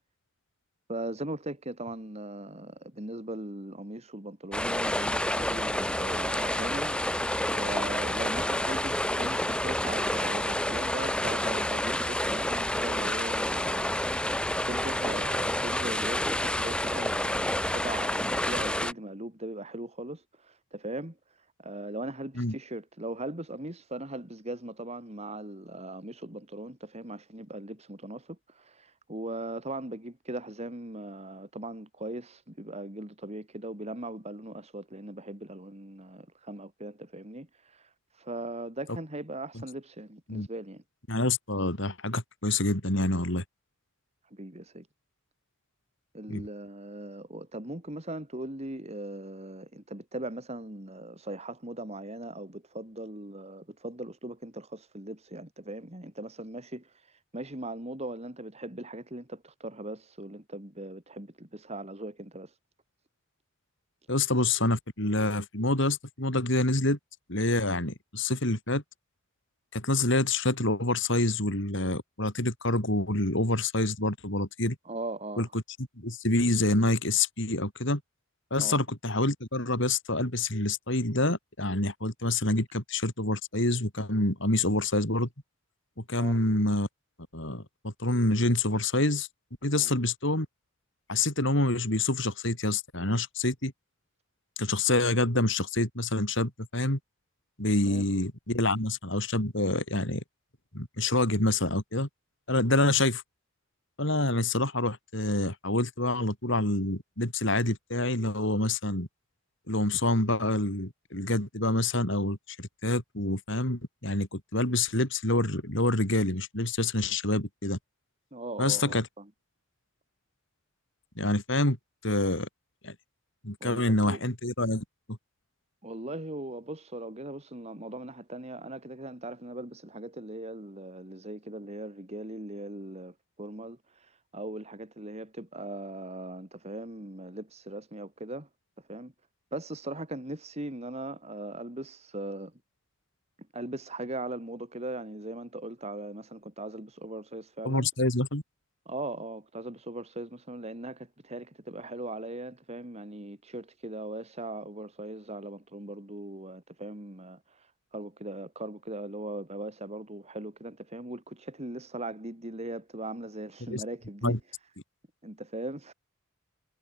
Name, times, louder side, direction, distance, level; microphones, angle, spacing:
voice 1, 0.9-14.3 14.6-21.2 21.6-40.8 44.3-44.9 46.1-62.5 74.9-75.5 78.6-78.8 86.2-86.4 89.7-89.9 97.8-98.1 118.3-119.3 123.6-124.2 125.8-138.5 138.9-139.1 139.5-142.5 143.5-147.9 148.9-164.4 165.2-165.9, right 1 dB, 30° right, 3.3 m, -39 dB
sound 1, 4.5-18.9, left 1 dB, 5° left, 5.7 m, -29 dB
voice 2, 41.1-43.4 46.3-46.5 64.1-67.0 67.3-68.8 69.7-74.8 75.4-75.6 76.0-78.0 78.5-85.3 86.0-86.9 87.3-89.3 89.6-90.5 91.1-93.7 94.6-97.0 97.6-100.2 100.7-102.1 102.5-103.2 104.0-109.1 109.7-117.8 118.6-119.1 121.2-121.8 122.0-122.5 122.8-122.9 123.4-125.2 147.6-148.4 163.7-163.8 164.2-164.4, left 2 dB, 60° left, 5.8 m, -27 dB
head